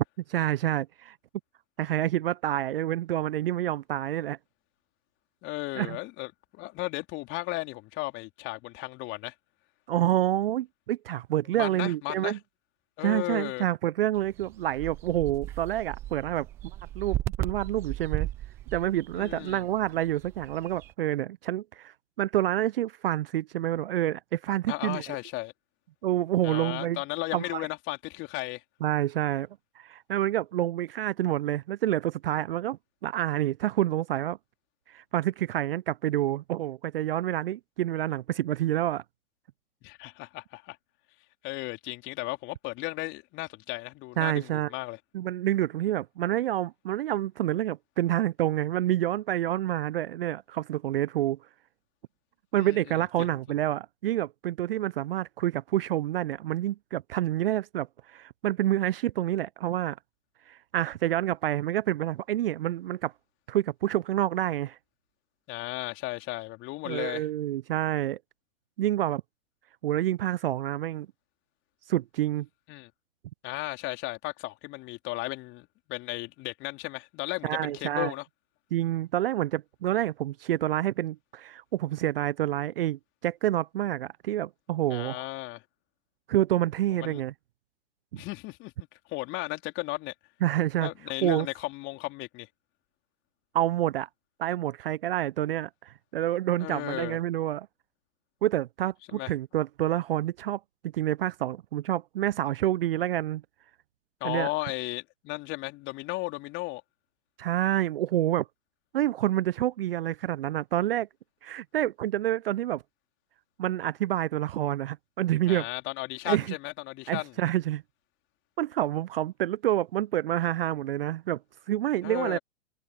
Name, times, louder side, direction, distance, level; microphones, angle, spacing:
voice 1, 0.3-1.2 1.8-4.4 5.8-6.0 9.9-12.4 13.0-16.5 16.9-18.3 18.7-25.2 26.0-27.0 27.3-27.7 28.8-29.5 29.8-34.4 34.9-39.0 44.2-44.7 45.1-51.4 52.5-60.0 60.5-63.1 63.5-64.8 66.9-68.2 68.8-69.2 69.8-71.1 71.9-72.5 77.4-78.1 78.7-85.2 86.3-87.3 88.1-88.2 90.4-90.9 91.2-91.5 93.5-94.1 94.4-97.7 98.4-100.6 100.9-103.4 104.2-104.5 107.4-108.5 108.9-111.1 111.4-112.8 113.6-115.7 116.3-116.5 117.1-117.8 118.6-121.4 121.7-122.4, right 13 dB, 50° right, 0.6 m, -28 dB
voice 2, 5.4-9.3 11.5-12.4 13.0-13.7 19.1-19.6 24.7-25.5 26.4-28.6 39.8-40.8 41.4-45.0 52.6-52.8 53.2-53.3 65.5-67.3 72.7-72.9 73.4-78.3 84.9-85.6 87.0-87.2 88.2-90.1 90.8-92.5 96.6-97.2 99.1-99.3 104.2-106.8 115.5-117.3 122.0-122.4, left 21 dB, 30° left, 3.5 m, -35 dB
sound 1, 14.2-20.9, right 14 dB, 5° right, 0.3 m, -36 dB
figure-of-eight pair, 120°, 37 cm